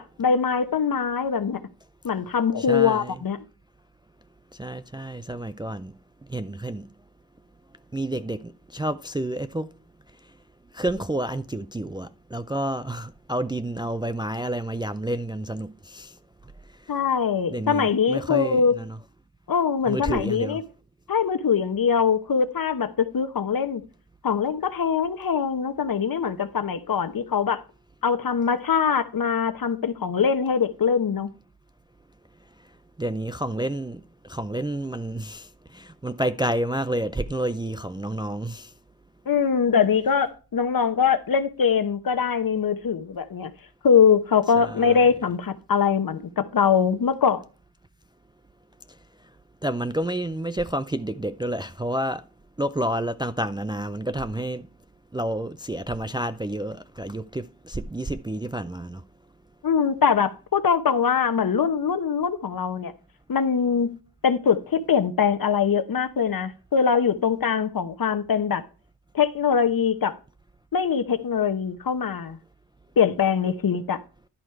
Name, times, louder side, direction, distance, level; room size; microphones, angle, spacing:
voice 1, 0.0-1.6 2.0-3.4 16.9-18.7 19.5-20.6 21.1-23.8 24.2-27.6 28.0-31.3 39.3-43.5 43.8-47.4 59.6-62.9 63.3-63.9 64.2-68.6 69.1-70.1 70.7-72.4 73.0-74.0, left 6 dB, 60° left, 0.9 m, -22 dB
voice 2, 2.6-3.2 4.6-5.9 6.3-6.9 7.9-9.7 10.7-16.1 17.5-19.0 19.9-20.6 33.0-38.7 44.6-45.0 49.6-52.2 52.6-54.7 55.1-59.0, right 1 dB, 10° right, 0.3 m, -29 dB
11.0 x 4.8 x 4.5 m
wide cardioid pair, 125°, 39 cm